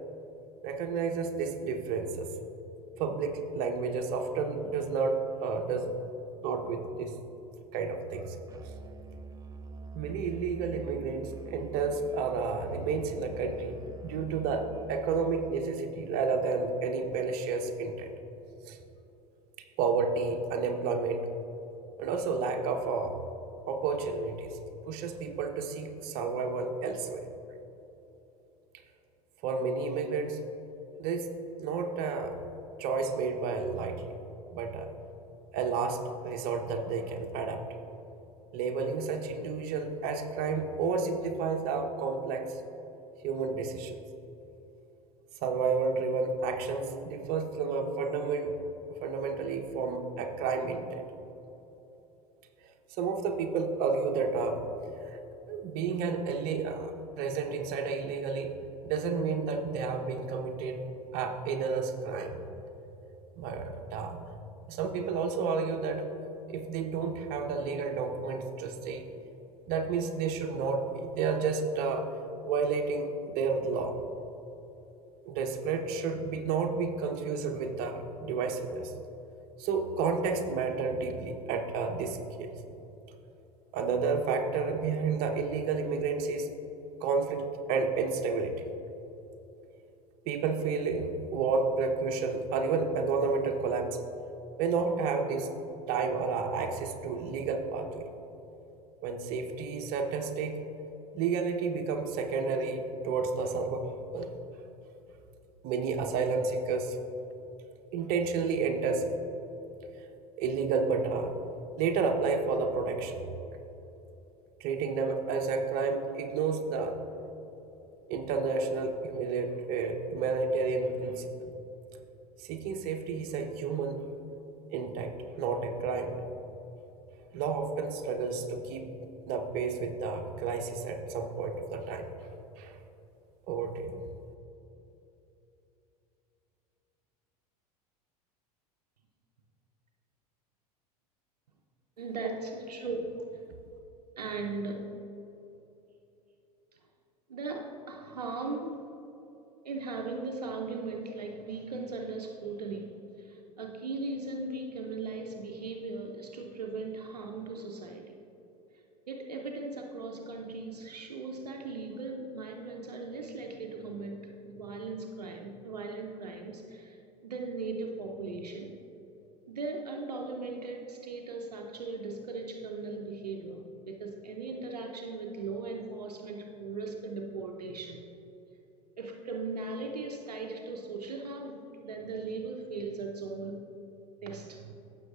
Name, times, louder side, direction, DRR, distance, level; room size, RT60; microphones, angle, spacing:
voice 1, 0.6-2.3 3.0-6.0 6.4-7.1 7.7-8.4 9.9-13.8 14.0-18.1 18.7-18.8 19.8-21.3 22.0-23.2 23.7-24.5 24.8-27.3 29.4-30.4 31.0-31.3 31.6-32.4 32.8-34.1 34.5-34.9 35.5-37.6 38.5-42.6 43.2-44.0 45.4-48.5 49.0-51.0 53.0-54.7 55.5-58.5 58.8-60.8 61.1-62.4 63.4-64.2 64.7-69.1 69.7-72.1 72.4-74.0 75.3-78.9 79.6-82.5 83.7-86.5 87.0-88.6 90.3-94.0 94.6-95.5 95.9-98.1 99.0-100.6 101.1-103.8 104.1-104.3 105.6-107.0 107.9-109.1 110.0-110.1 110.4-111.4 111.7-113.3 114.6-117.0 118.1-121.5 122.4-124.0 124.7-126.2 127.3-128.9 129.3-132.1 132.6-132.8 133.5-133.9, right 4 dB, 50° right, 4 dB, 0.9 m, -31 dB
Musical instrument, 8.5-15.5, right 2 dB, 20° right, 0.4 m, -46 dB
voice 2, 142.0-143.4 144.2-144.9 147.3-148.8 149.6-158.2 159.1-168.7 169.5-178.0 179.0-183.6 184.2-184.7, right 3 dB, 80° right, 2 dB, 0.7 m, -38 dB
15.5 x 7.0 x 2.4 m, 3.0 s
figure-of-eight pair, 80°, 20 cm